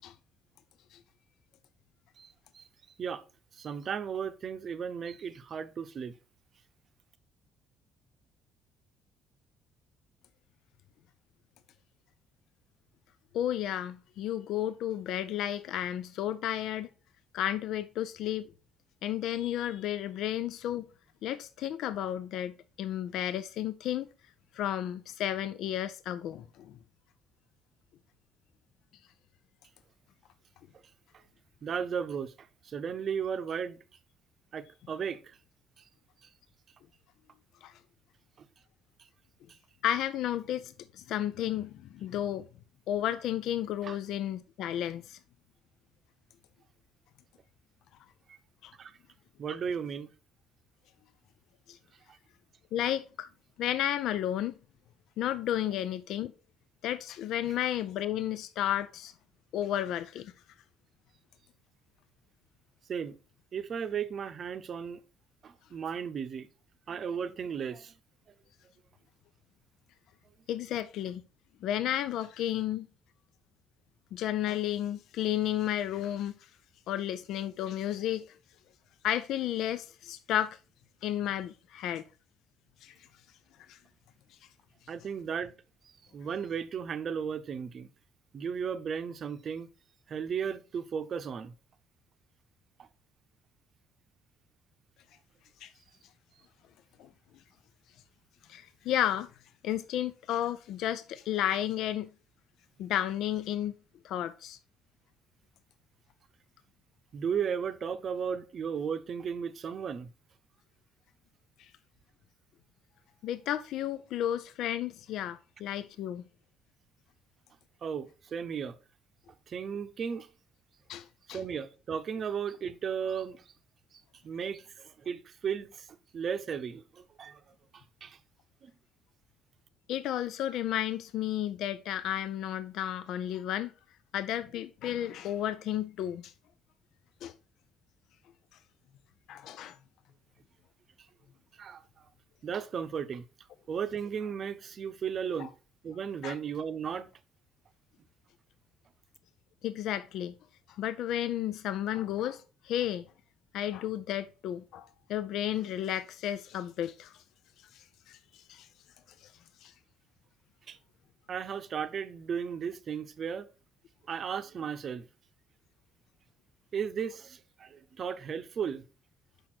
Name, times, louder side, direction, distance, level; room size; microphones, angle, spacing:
voice 1, 2.2-2.7 3.0-3.2 3.6-6.1 31.6-33.8 34.5-35.4 38.4-38.5 39.5-39.6 43.8-44.0 48.3-48.4 48.8-48.9 49.4-50.1 62.9-63.2 63.5-65.0 65.4-66.5 66.9-67.9 84.9-85.5 86.1-87.9 88.3-89.7 90.1-91.5 92.8-92.9 107.1-110.1 117.8-118.8 119.5-120.3 121.3-123.4 124.2-125.9 126.1-127.4 127.7-128.2 128.6-128.7 141.6-141.8 142.4-143.2 143.7-145.5 145.8-147.1 160.7-160.8 161.3-163.5 164.1-165.0 166.7-168.8, right 7 dB, 50° right, 0.7 m, -35 dB
voice 2, 13.3-16.9 17.3-18.5 19.0-20.9 21.2-24.1 24.5-26.8 37.6-37.8 39.8-42.5 42.9-45.2 48.6-48.7 51.7-51.8 52.7-53.3 53.6-54.6 55.2-56.3 56.8-59.1 59.5-60.3 70.5-71.3 71.6-72.9 74.1-76.5 76.9-78.3 79.0-80.6 81.0-82.0 82.8-83.0 83.7-83.8 95.6-95.7 97.0-97.1 98.5-99.3 99.6-102.1 102.8-103.7 104.0-104.6 111.6-111.7 113.2-116.3 120.9-121.4 129.9-133.7 134.1-136.3 137.2-137.3 139.3-139.8 145.4-145.5 146.2-146.3 149.6-150.4 150.7-153.1 153.5-157.1 157.7-158.7 159.2-159.3 159.6-159.7, left 11 dB, 75° left, 0.4 m, -32 dB
6.0 x 5.1 x 4.4 m
cardioid pair, 95°, 0 cm